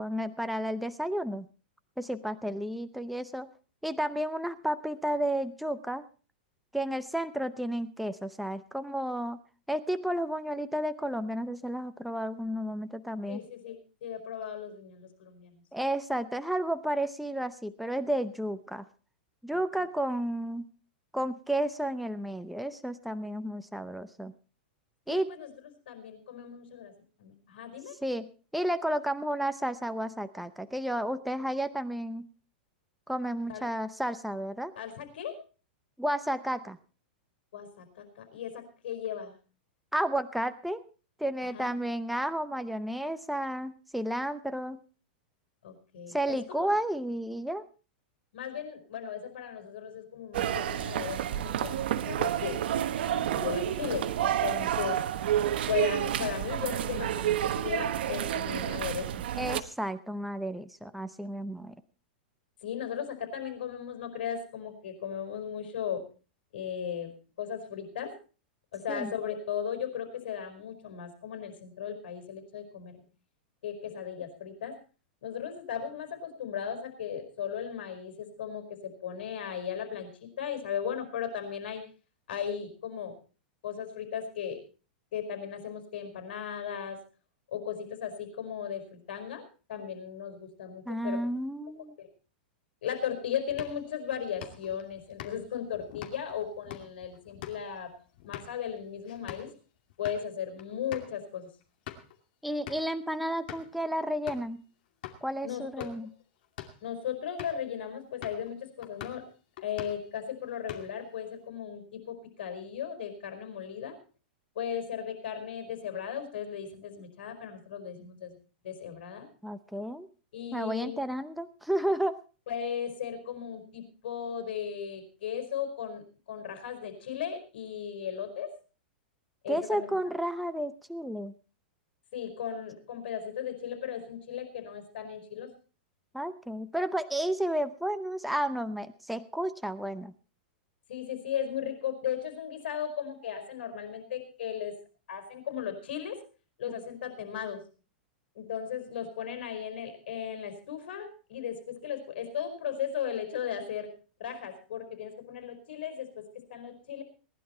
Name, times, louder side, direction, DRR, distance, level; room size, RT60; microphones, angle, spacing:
voice 1, 0.0-1.5 2.0-3.5 3.8-6.0 6.7-9.4 9.7-13.4 15.7-18.8 19.4-20.7 21.1-24.3 25.1-25.3 28.0-32.3 33.1-34.7 36.0-36.8 39.9-40.8 41.2-44.8 46.1-47.6 59.4-61.7 68.9-69.1 90.9-91.9 102.4-104.6 105.2-106.1 119.4-120.1 120.5-122.2 129.5-131.3 136.1-140.1, right 1 dB, ahead, 11 dB, 0.7 m, -32 dB
voice 2, 13.3-15.6 25.1-26.9 27.2-27.9 33.5-33.6 34.8-35.4 37.5-39.4 41.5-41.7 45.6-46.7 48.3-52.6 53.1-55.0 55.7-59.2 62.6-66.0 66.5-67.1 67.4-68.1 68.7-73.0 73.6-74.8 75.2-81.8 82.3-83.1 83.6-84.6 85.1-87.0 87.5-91.2 92.0-92.1 92.8-97.9 98.2-99.5 100.0-101.5 105.4-105.9 106.8-109.2 109.6-114.0 114.5-118.4 118.6-119.3 120.3-121.0 122.5-128.5 129.4-129.9 132.1-135.5 140.9-144.7 145.1-146.2 146.6-147.6 148.3-153.9 154.2-157.0, left 8 dB, 75° left, 8 dB, 4.9 m, -36 dB
sound 1, 50.3-59.6, right 11 dB, 70° right, 1.1 m, -30 dB
sound 2, 93.5-99.5 99.9-100.2 100.6-100.7 100.9-101.1 101.6-102.1 102.7-103.0 103.5-103.8 104.3-104.5 105.0-105.2 105.7-106.1 106.4-106.8 107.4-107.7 108.2-108.5 108.8-109.3 109.6-110.1 110.4-111.1, left 11 dB, 60° left, 2.5 m, -45 dB
19.0 x 11.0 x 4.4 m, 0.36 s
hypercardioid pair, 140°, 6 cm